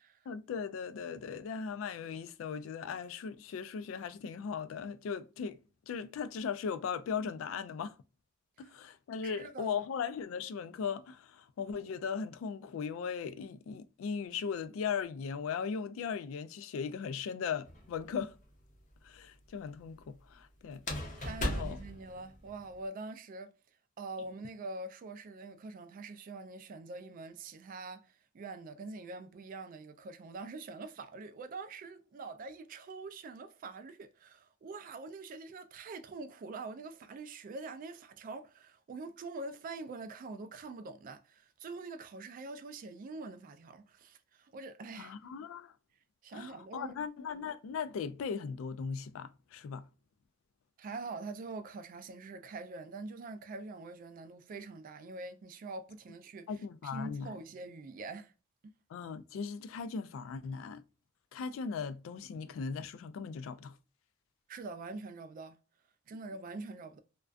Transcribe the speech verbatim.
啊，对对对对，但还蛮有意思的。我觉得，哎，数学数学还是挺好的，就挺就是它至少是有标标准答案的嘛。但是我是的，后来选的是文科，我会觉得很痛苦，因为英英英语是我的第二语言，我要用第二语言去学一个很深的文科，就很痛苦。对，太理然后解你了，哇！我当时，呃，我们那个硕士的那个课程，它是需要你选择一门其他院的跟自己院不一样的一个课程。我当时选了法律，我当时脑袋一抽，选了法律。哇！我那个学期真的太痛苦了，我那个法律学的呀，那些法条，我用中文翻译过来看，我都看不懂的。最后那个考试还要求写英文的法条，我这，哎，想想都哦，是。那那那那得背很多东西吧，是吧？还好，他最后考察形式是开卷，但就算是开卷，我也觉得难度非常大，因为你需要不停的去开卷反而拼凑一难。些语言。嗯，其实开卷反而难，开卷的东西你可能在书上根本就找不到。是的，完全找不到，真的是完全找不到。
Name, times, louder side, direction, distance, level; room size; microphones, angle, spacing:
voice 1, 0.3-5.6 5.9-8.0 8.6-18.3 19.0-20.8 21.4-21.8 45.0-45.7 46.3-49.8 56.5-57.3 58.9-60.8 61.3-63.8, left 6 dB, 80° left, 0.3 m, -38 dB
voice 2, 9.2-9.8 21.2-23.5 24.0-45.1 46.2-46.9 50.8-58.3 64.5-65.6 66.1-67.0, right 3 dB, 45° right, 0.3 m, -44 dB
sound 1, 17.6-18.3 20.7-22.7, left 1 dB, 40° left, 0.6 m, -37 dB
2.4 x 2.2 x 2.3 m
head